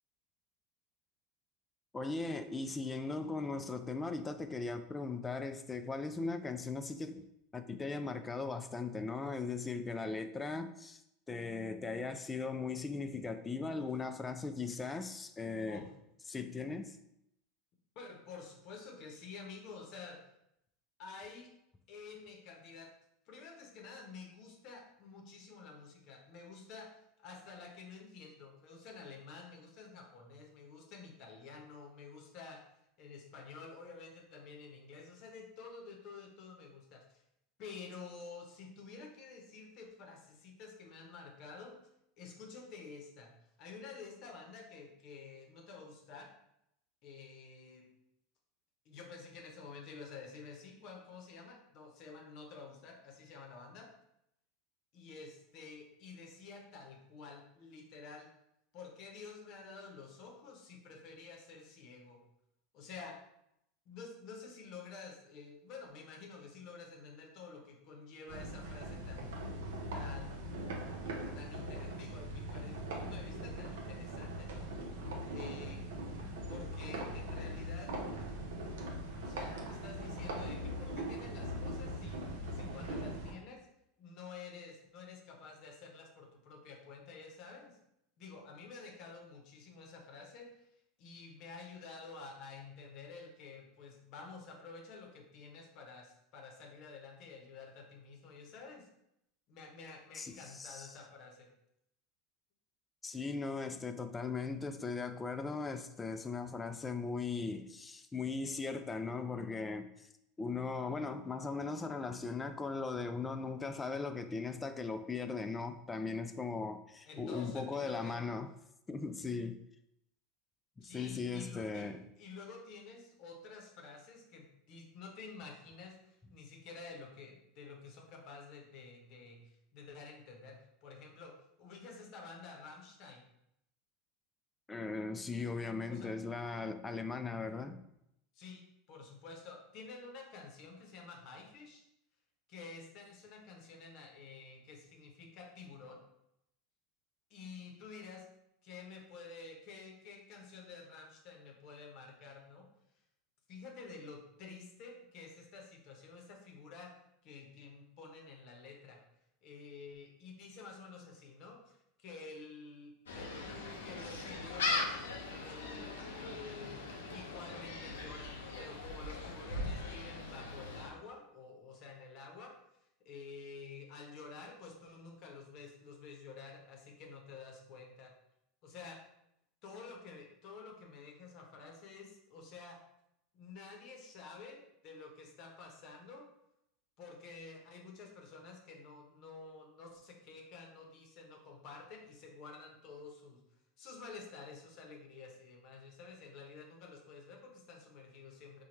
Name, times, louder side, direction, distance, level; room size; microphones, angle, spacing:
voice 1, 1.9-7.2 7.5-11.0 11.3-15.9 16.3-17.0 100.1-101.0 103.0-110.1 110.4-118.5 118.9-119.6 120.8-122.0 134.7-137.8, left 4 dB, 20° left, 0.3 m, -38 dB
voice 2, 18.0-20.2 21.0-21.5 21.9-22.9 23.3-26.9 27.2-32.6 33.0-37.2 37.6-41.8 42.2-43.3 43.6-46.3 47.0-47.9 48.9-53.9 54.9-58.3 58.7-62.2 62.7-63.2 63.9-69.3 69.9-70.7 71.3-74.7 75.3-75.9 76.5-77.9 79.2-83.7 84.0-87.8 88.2-90.7 91.0-98.9 99.5-101.5 117.1-118.2 120.8-133.2 135.9-136.1 138.3-141.8 142.5-146.0 147.3-148.2 148.6-152.7 153.5-157.0 157.2-159.0 159.4-163.3 163.8-165.0 165.4-166.8 167.1-172.5 173.0-178.1 178.6-179.0 179.6-182.8 183.3-186.2 187.0-193.4 193.8-198.6, left 4 dB, 55° left, 0.8 m, -50 dB
sound 1, 68.3-83.3, right 1 dB, 75° right, 0.6 m, -41 dB
Gull seagull, 163.1-170.9, left 3 dB, 85° left, 0.5 m, -40 dB
4.3 x 2.2 x 3.0 m
hypercardioid pair, 90°, 0 cm